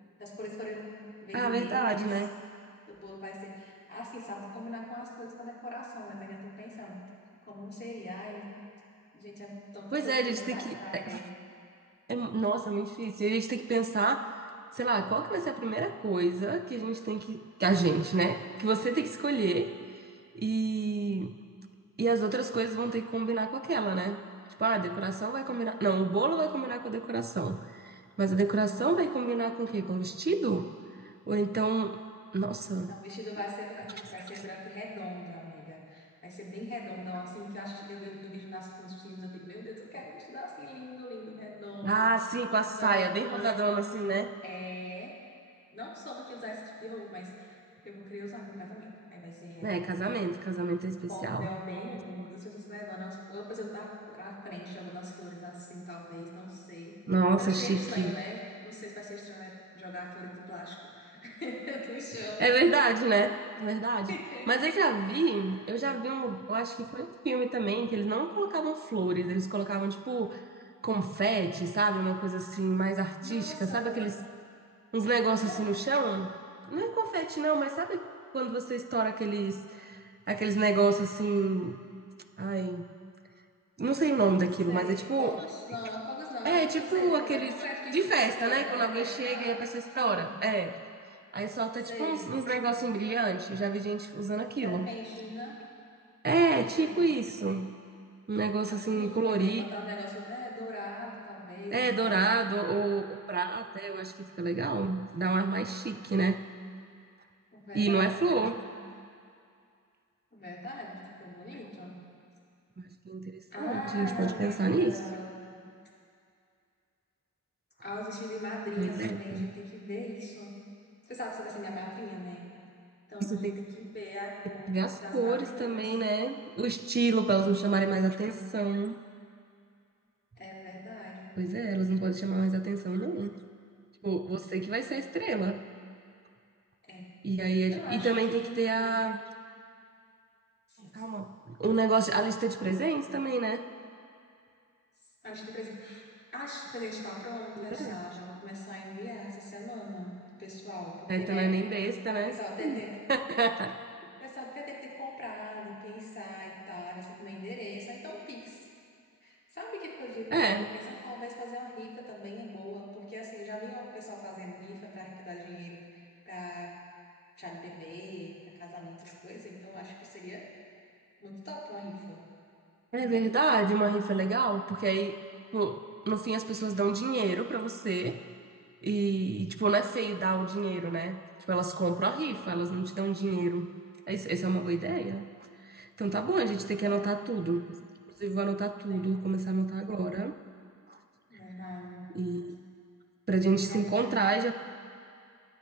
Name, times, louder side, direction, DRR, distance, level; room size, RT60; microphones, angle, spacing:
voice 1, 0.2-0.9 1.2-2.1 2.9-7.0 7.4-8.5 9.1-11.3 32.9-42.1 42.5-45.1 45.7-47.6 47.8-50.2 51.1-57.0 57.4-62.5 64.1-64.5 73.2-74.1 75.3-75.6 84.7-88.0 88.4-89.6 89.9-90.4 91.9-92.3 94.6-95.5 96.5-97.0 98.5-102.3 107.5-108.8 110.3-112.0 113.5-115.4 117.8-120.5 121.0-122.4 123.1-124.7 125.0-125.9 130.4-131.4 136.8-137.1 137.4-138.9 140.7-141.0 145.2-146.1 146.3-151.7 152.1-153.1 154.2-158.6 159.2-166.7 167.4-170.4 171.2-172.2 176.5-176.6 182.2-182.4 186.5-187.1 188.9-189.2 191.3-192.1 193.6-194.1, left 1 dB, 30° left, -4 dB, 2.7 m, -41 dB
voice 2, 1.3-2.3 9.9-11.2 12.1-14.3 14.7-19.7 20.3-21.3 22.0-24.2 24.6-30.7 31.3-32.0 32.3-32.9 41.8-44.3 49.6-51.5 57.1-58.1 62.4-63.3 63.6-64.2 64.5-70.4 70.8-74.1 74.9-76.3 76.7-78.0 78.3-80.0 80.3-81.8 82.4-82.9 83.8-85.4 86.4-87.5 87.9-90.7 91.3-94.9 96.2-97.7 98.3-99.6 101.7-106.4 107.7-108.6 113.1-115.0 118.8-119.5 123.3-123.5 124.7-129.0 131.4-133.3 134.0-135.6 137.2-139.2 140.9-143.6 147.8-148.0 151.1-152.8 153.1-153.7 160.3-160.7 172.9-175.1 175.5-175.8 176.1-178.2 178.8-181.2 181.5-183.7 184.1-185.2 185.7-187.7 188.2-190.3 190.9-191.0 192.1-192.6 193.3-194.5, right 3 dB, 30° right, 9 dB, 0.6 m, -29 dB
22.0 x 9.5 x 3.3 m, 2.3 s
wide cardioid pair, 80°, 32 cm